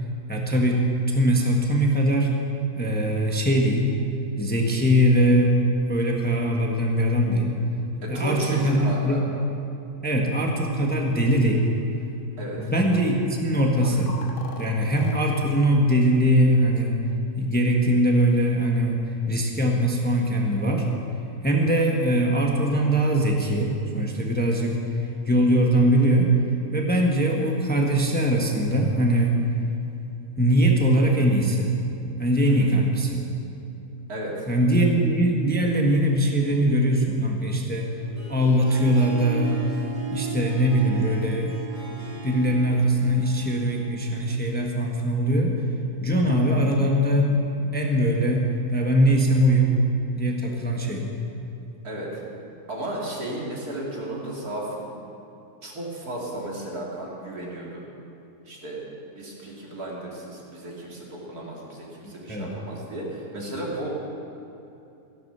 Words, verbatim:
Ya tabii Tom, mesela Tommy kadar e, şey değil. Zeki ve öyle karar alabilen bir adam değil. E, E, Arthur kadar çalışkan de- da. evet, Arthur kadar deli değil. Evet. Bence ikisinin ortası. Yani hem Arthur'un o deliliği hani gerektiğinde böyle hani riske atması falan kendi var. Hem de e, Arthur'dan daha zeki. Sonuçta birazcık yol yordan biliyor. Ve bence o kardeşler arasında hani niyet olarak en iyisi. Bence en iyi kankisi. Evet. Yani diğer, diğerlerinin yine bir şeylerini görüyorsun kanka, işte aldatıyorlar da, işte ne bileyim böyle birilerinin arkasından iş çevirmekmiş hani şeyler falan filan oluyor. John abi aralarında en böyle ya ben neysem oyum diye takılan şey. Evet. Ama şeyi mesela John'un da zaafı çok fazla mesela kan güveniyordu. İşte biz Peaky Blinders'ız, bize kimse dokunamaz, bize kimse bir şey Evet. yapamaz diye. Mesela bu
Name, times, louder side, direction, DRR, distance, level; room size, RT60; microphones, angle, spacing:
voice 1, 0.3-0.8 1.1-2.3 2.8-3.9 4.4-5.5 5.9-7.5 8.1-9.2 10.0-11.7 12.6-14.1 14.6-17.0 17.4-19.0 19.3-20.8 21.4-24.8 25.3-26.3 26.7-29.4 30.4-31.7 32.2-33.2 34.5-37.9 38.3-39.6 40.1-41.6 42.2-45.6 46.0-47.4 47.7-49.8 50.2-51.1 62.3-62.5 63.4-63.5, equal, 5° left, 0 dB, 1.2 m, -21 dB
voice 2, 8.0-9.2 12.4-12.7 32.4-32.7 34.1-34.5 34.8-34.9 51.8-52.2 52.7-54.9 55.6-57.8 58.4-58.8 59.2-63.9, right 1 dB, 70° right, -4 dB, 3.2 m, -34 dB
sound 1, 13.8-15.3 16.0-16.1 16.8-16.9 17.5-17.6, left 4 dB, 55° left, 1.3 m, -41 dB
Harp, 37.8-44.4, right 6 dB, 20° right, 2.8 m, -36 dB
14.5 x 11.0 x 6.8 m, 2.9 s
omnidirectional pair, 1.7 m